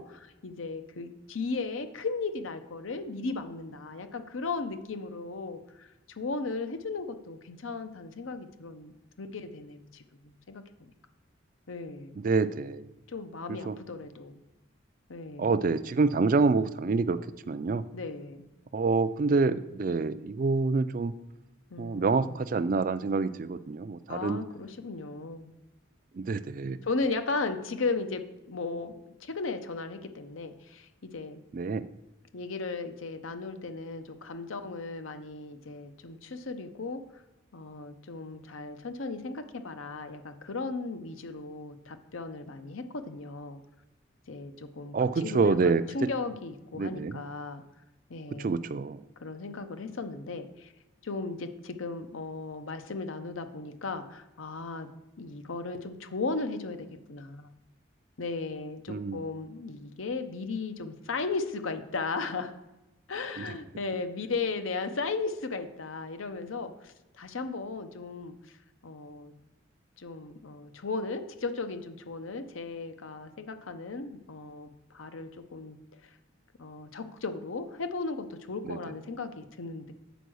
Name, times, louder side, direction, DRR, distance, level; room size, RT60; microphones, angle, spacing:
voice 1, 0.0-8.9 9.2-10.9 11.7-12.2 13.1-14.4 15.1-15.6 17.9-18.5 21.7-22.4 24.1-25.5 26.8-31.4 32.3-37.2 37.5-43.6 44.3-47.6 48.1-48.5 49.2-50.7 51.0-54.9 55.2-57.5 58.2-62.5 63.1-68.5 68.8-69.3 70.0-75.8 76.0-76.1 76.6-79.9, left 3 dB, 90° left, 9 dB, 0.8 m, -36 dB
voice 2, 12.2-12.9 13.7-13.8 15.4-17.2 17.5-17.8 18.7-21.1 21.8-24.4 26.2-26.8 31.5-31.9 44.9-45.8 46.8-47.2 48.4-49.0 58.9-59.2 63.4-63.5 78.7-78.8, right 4 dB, 45° right, 14 dB, 0.3 m, -27 dB
8.1 x 4.6 x 6.2 m, 1.0 s
head